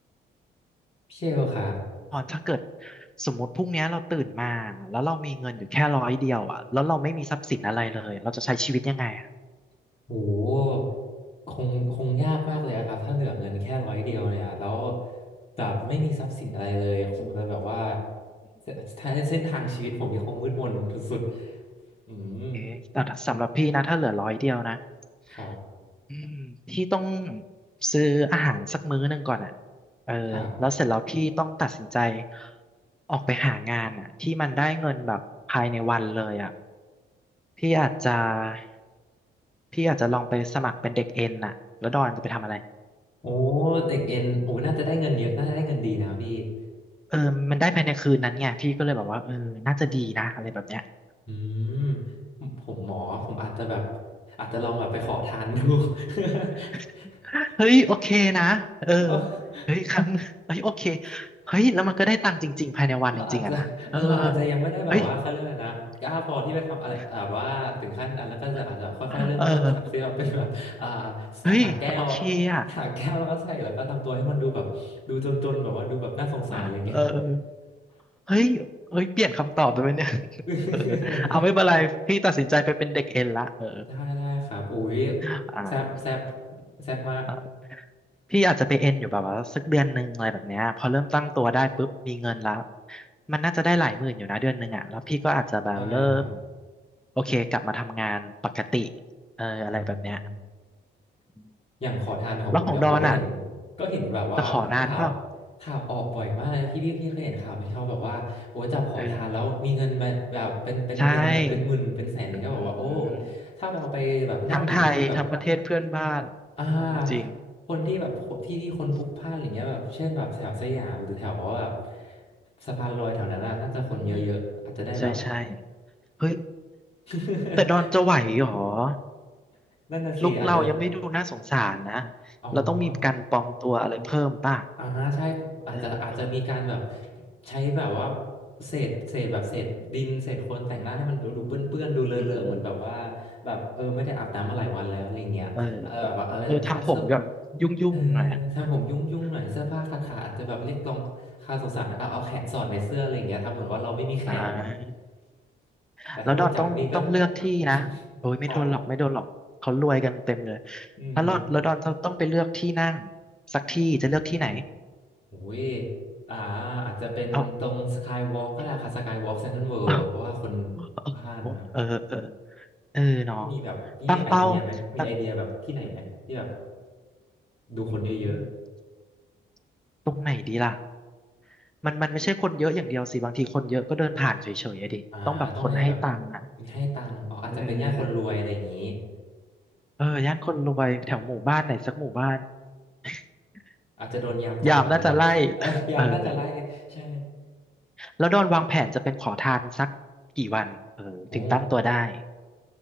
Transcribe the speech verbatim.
พี่เชลครับอ๋อถ้าเกิดสมมติพรุ่งนี้เราตื่นมาแล้วเรามีเงินอยู่แค่ร้อยเดียวอ่ะแล้วเราไม่มีทรัพย์สินอะไรเลยเราจะใช้ชีวิตยังไงอ่ะโหคงคงยากมากเลยอะครับถ้าเหลือเงินแค่ร้อยเดียวเนี่ยแล้วแบบไม่มีทรัพย์สินอะไรเลยคงจะแบบว่าเส้นเส้นทางชีวิตผมยังคงมืดมนสุดๆอืมเอ๊ะแต่สำหรับพี่นะถ้าเหลือร้อยเดียวนะครับอืมพี่ต้องซื้ออาหารสักมื้อหนึ่งก่อนอ่ะเออแล้วครับเสร็จแล้วพี่ต้องตัดสินใจออกไปหางานอ่ะที่มันได้เงินแบบภายในวันเลยอ่ะพี่อาจจะพี่อาจจะลองไปสมัครเป็นเด็กเอ็นน่ะแล้วดอนจะไปทำอะไร โอ้เด็กเอ็นโอ้น่าจะได้เงินเยอะน่าจะได้เงินดีนะพี่เออมันได้ภายในคืนนั้นไงพี่ก็เลยแบบว่าเออน่าจะดีนะอะไรแบบเนี้ยอืมผมหมอผมอาจจะแบบอาจจะลองแบบไปขอทานดู เฮ้ยโอเคนะเออ เฮ้ยครั้งเฮ้ยโอเคเฮ้ยแล้วมันก็ได้ตังค์จริงๆภายในวันจริงๆอะเราอาจจะนะเออเราอาจจะยังไม่ได้แบเฮ้ยบว่าเขาเรียกอะไรนะกล้าพอที่ไปทำอะไรแบบว่าถึงขั้นนั้นแล้วก็จะอาจจะค่อยๆเริ่มเอต้นจากที่อเราเป็นแบบอ่าเฮ้ยหาแก้วโอเคอะหาแก้วแล้วก็ใส่แล้วก็ทำตัวให้มันดูแบบดูจนๆแบบว่าดูแบบน่าสงสารอะไรเงี้ย เออเฮ้ยเฮ้ยเปลี่ยนคำตอบไปไหมเนี่ยเออเอาไม่เป็นไรพี่ตัดสินใจไปเป็นเด็กเอ็นละเออได้ได้ครับอุ้ยแซบอ่าแซบแซบมากพี่อาจจะไปเอ็นอยู่แบบว่าสักเดือนหนึ่งอะไรแบบเนี้ยพอเริ่มตั้งตัวได้ปุ๊บมีเงินแล้วมันน่าจะได้หลายหมื่นอยู่นะเดือนหนึ่งอ่ะแล้วพี่ก็อาจจะแบบอ่เริ่มาโอเคกลับมาทำงานปกติเอออะไรแบบเนี้ยอย่างขอทานของแล้วผมเนี่ยของดอนอ่ะผมก็เห็นก็เห็นแบบว่าจะขอนานข่าวเปล่าข่าวออกบ่อยมากเลยที่พี่พี่เคยเห็นข่าวไหมเขาแบบว่าโอ้จับขอทานแล้เออวมีเงินมาแบบเป็นเป็นใชเงินแบบเป็น่หมื่นเป็นแสนอย่างเงี้ยบอกว่าโอ้ถ้าเราไปแบบเล่าทั้งไทยให้แบบ ทั้งประเทศเพื่อนบ้านอ่จริางคนที่แบบที่ที่คนพลุกพล่านอย่างเงี้ยแบบเช่นแบบแถวสยามหรือแถวแบบสะพานลอยแถวนั้นน่ะน่าจะคนเยอะๆอาจจะได้แบบ ใช่ใช่เฮ้ยแต่ดอนจะไหวเหรอ นั่นน่ะสิอาจจะลุกเรายังไม่ดูน่าสงสารนะอ๋อเราต้องมีการปลอมตัวอะไรเพิ่มป่ะอ่าใช่อาจจะอาจจะมีการแบบใช้แบบว่าเศษเศษแบบเศษดินเศษโคลนแต่งหน้าให้มันดูดูเปื้อนๆดูเลอะๆเหมือนแบบว่าแบบเออไม่ได้อาบน้ำมาหลายวันแล้วอะไรเงี้ยเออเออแบบเออเออทำผมถ้าเสื้อแบบยุ่งยุ่เอองหน่อยอะถ้าผมยุ่งๆหน่อยเสื้อผ้าขาดๆอาจจะแบบเรียกตรงค่าสงสารเอาเอาแขนสอดในเสื้ออะไรเงี้ยทำเหมือนว่าเราไม่มีแขอ่นาแต่ถ้าโดนแล้วดอนต้องจับนี่ก็ต้องเลือกที่นะโอ้ยไม่อ๋อโดนหรอกไม่โดนหรอกเขารวยกันเต็มเลยอืแล้วดอนแล้วดม อนต้องต้องไปเลือกที่นั่งสักที่จะเลือกที่ไหนโอ้ยอ่าอาจจะเป็นเอาตรงสกายวอล์กก็ได้ค่ะสกายวอล์กเซ็นทรัลเวิลด์เพราะว่าคนพลาดนะเออเออเออเนาะพี่มีแบบพี่มีตั้งเป้าไอเดียไหมมีตั้งไอเดียแบบที่ไหนไหมที่แบบดูคนเยอะตรงไหนดีล่ะ มันมันไม่ใช่คนเยอะอย่างเดียวสิบางทีคนเยอะก็เดินผ่านเฉยๆอะดิๆอ่าต้องแบบคนให้ต้องให้แบบตังค์อ่ะให้ตังค์อ๋ออาจจะเป็นญาติคนรวยอะไรอย่างนี้เออย่านคนรวยแถวหมู่บ้านไหนสักหมู่บ้านอาจจะโดนยามจัยามบอะไรอย่างนี้ น่าจะไล่ เออยามน่าจะเออไล่ใช่แล้วโดนวางแผนจะเป็นขอทานสักกี่วันเออถึงโอ้ ตั้งตัวได้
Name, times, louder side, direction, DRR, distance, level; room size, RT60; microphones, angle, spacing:
voice 1, 1.1-1.7 10.1-10.8 11.5-14.9 15.6-18.0 18.7-21.6 22.1-22.6 25.3-25.5 30.3-30.5 43.2-46.4 51.3-52.0 52.4-53.8 54.4-57.1 59.1-59.2 59.5-60.0 63.1-72.2 72.5-77.0 80.5-81.4 83.9-85.2 85.7-86.2 86.8-87.2 95.8-96.3 99.7-100.4 101.8-103.4 103.8-104.5 104.8-105.1 105.6-115.2 116.6-117.3 117.7-122.2 122.6-124.4 124.7-125.1 127.1-127.9 129.9-130.7 132.4-133.0 134.8-135.4 135.7-137.1 137.4-138.1 138.6-147.0 147.9-154.6 156.2-157.0 157.7-157.8 158.5-158.7 161.0-161.4 164.4-164.5 165.3-165.9 166.3-170.7 171.1-171.7 173.4-176.5 177.7-178.4 185.1-185.9 186.6-188.9 194.0-195.1 195.6-197.2 201.3-201.6, left 1 dB, 30° left, -4 dB, 3.8 m, -29 dB
voice 2, 2.1-9.3 22.5-24.8 25.3-25.4 26.1-27.4 27.8-29.5 30.1-32.5 33.1-35.2 35.5-36.5 37.6-38.7 39.7-41.5 41.8-42.6 47.1-50.8 57.2-59.2 59.7-63.7 63.9-64.4 64.9-65.1 69.1-69.8 71.4-72.8 76.5-77.4 78.3-80.4 80.7-83.9 85.2-85.8 87.3-87.4 87.7-87.8 88.3-96.4 97.2-98.9 99.4-100.2 101.4-101.5 102.5-103.2 104.4-105.1 109.0-109.2 111.0-111.6 112.6-113.0 114.5-116.3 116.7-117.3 123.8-124.3 125.0-125.6 126.2-126.5 127.6-129.0 130.2-134.6 135.7-135.9 142.3-142.7 145.6-145.9 146.5-148.4 154.3-154.8 156.0-157.9 158.2-159.2 159.6-160.9 161.2-163.1 163.5-164.6 167.3-167.5 169.9-170.0 170.8-171.2 171.4-172.6 172.9-173.5 174.1-174.6 175.0-175.1 175.8-175.9 178.2-178.5 180.1-180.8 181.8-186.4 187.5-188.1 190.0-192.4 193.0-193.2 194.6-196.3 198.0-199.9 200.4-202.2, equal, 5° left, 9 dB, 0.6 m, -25 dB
17.5 x 6.7 x 3.7 m, 1.4 s
cardioid pair, 90°, 20 cm